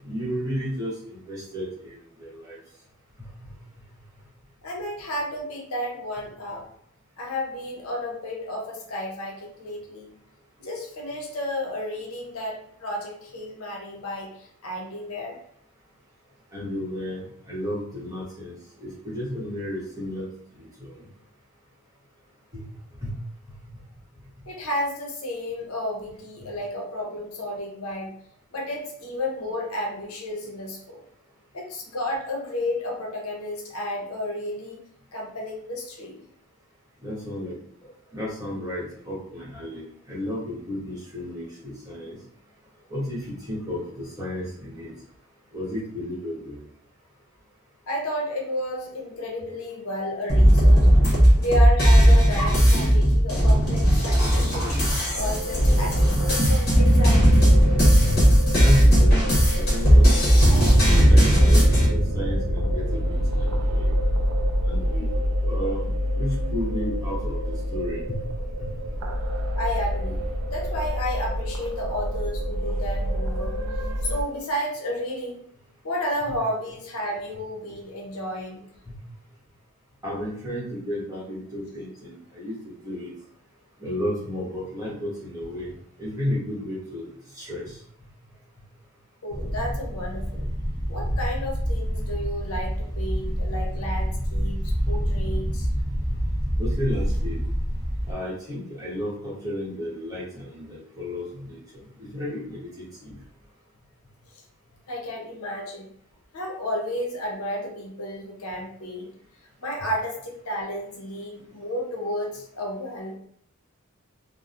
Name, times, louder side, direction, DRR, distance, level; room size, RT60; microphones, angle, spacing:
voice 1, 0.0-2.6 3.2-3.3 16.5-20.3 20.5-21.0 22.5-22.7 23.0-23.2 23.5-23.6 37.0-37.6 38.1-42.2 42.9-44.9 45.5-46.6 51.2-51.3 58.5-60.5 60.7-63.9 64.7-65.1 65.4-68.2 68.6-68.7 78.9-79.0 80.0-82.6 82.8-83.1 83.8-85.7 86.0-87.1 87.3-87.8 96.6-97.4 98.0-103.1, left 1 dB, 15° right, -7 dB, 0.9 m, -33 dB
voice 2, 4.6-6.7 7.2-10.1 10.6-15.4 24.5-28.1 28.5-31.0 31.5-34.8 35.1-36.2 47.9-54.7 55.1-57.5 69.6-73.6 74.0-75.4 75.8-78.7 89.2-90.5 90.9-95.7 104.3-104.4 104.9-105.9 106.3-109.1 109.6-113.1, left 1 dB, 70° left, 0 dB, 0.7 m, -32 dB
sound 1, 50.3-61.9, equal, 45° left, 1.1 m, -17 dB
sound 2, 55.1-74.2, equal, 80° right, 0.4 m, -26 dB
Distant Thunderstorm, 89.3-98.1, equal, 15° left, 0.7 m, -27 dB
2.8 x 2.0 x 2.4 m, 0.63 s
head